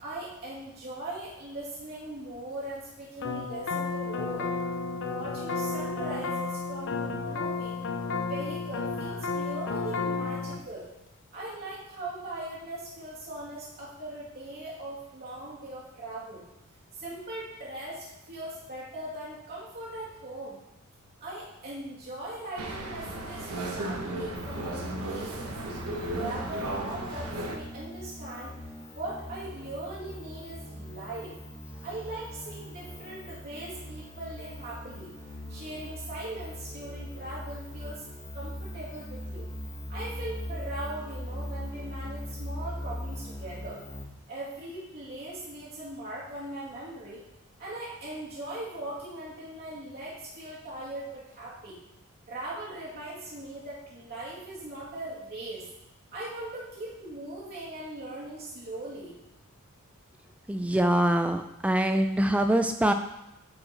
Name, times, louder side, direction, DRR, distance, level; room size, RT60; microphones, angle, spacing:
voice 1, 0.0-4.5 5.0-7.9 8.3-10.9 11.3-16.4 17.0-20.6 21.2-25.5 26.1-28.5 28.9-31.3 31.8-35.1 35.5-38.0 38.3-39.4 39.9-43.8 44.3-47.2 47.6-51.8 52.3-55.6 56.1-59.1, right 1 dB, 45° right, -7 dB, 2.4 m, -40 dB
sound 1, 3.2-10.6, left 4 dB, 60° left, 0.6 m, -32 dB
sound 2, 22.6-27.6, right 1 dB, 90° right, 1.2 m, -35 dB
sound 3, 24.3-44.1, left 1 dB, 15° left, 1.3 m, -41 dB
voice 2, 60.5-62.9, right 1 dB, 5° right, 7 dB, 0.3 m, -24 dB
9.6 x 5.3 x 4.3 m, 0.89 s
head